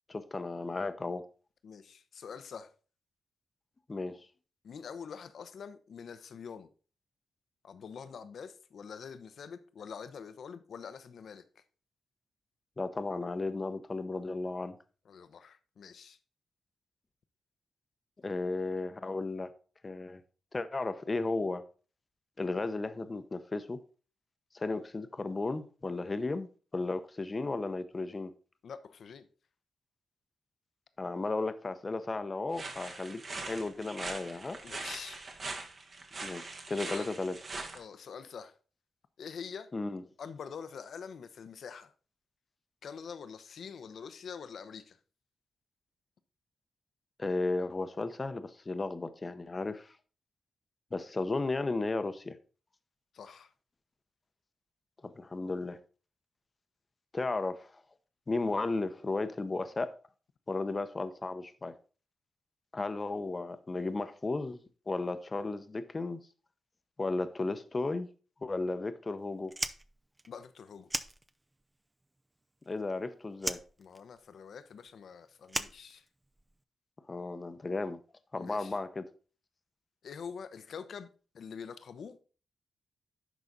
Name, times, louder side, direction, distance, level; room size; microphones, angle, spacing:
voice 1, 0.1-1.2 3.9-4.2 12.8-14.8 18.2-19.5 19.8-20.2 20.5-21.6 22.4-23.8 24.5-28.3 31.0-33.2 33.5-34.6 36.2-37.4 39.7-40.0 47.2-49.9 50.9-52.4 55.1-55.8 57.1-57.7 58.3-59.9 60.5-61.7 62.7-64.6 64.9-66.2 67.0-68.1 68.4-69.5 72.7-73.6 77.1-78.0 78.3-79.0, left 3 dB, 30° left, 0.8 m, -34 dB
voice 2, 1.6-2.7 4.6-6.7 7.6-11.6 15.0-16.2 28.6-29.3 34.6-35.2 36.8-37.1 37.7-38.5 39.2-39.7 40.2-41.9 42.8-45.0 53.1-53.5 70.3-70.9 73.8-76.1 78.3-78.8 80.0-81.1 81.3-82.2, left 6 dB, 70° left, 0.8 m, -45 dB
sound 1, 32.5-37.8, right 3 dB, 50° right, 1.5 m, -42 dB
Fire, 69.4-71.8 72.0-73.0 73.4-76.5, right 2 dB, 20° right, 0.5 m, -38 dB
11.0 x 4.1 x 3.9 m
cardioid pair, 80°, 0 cm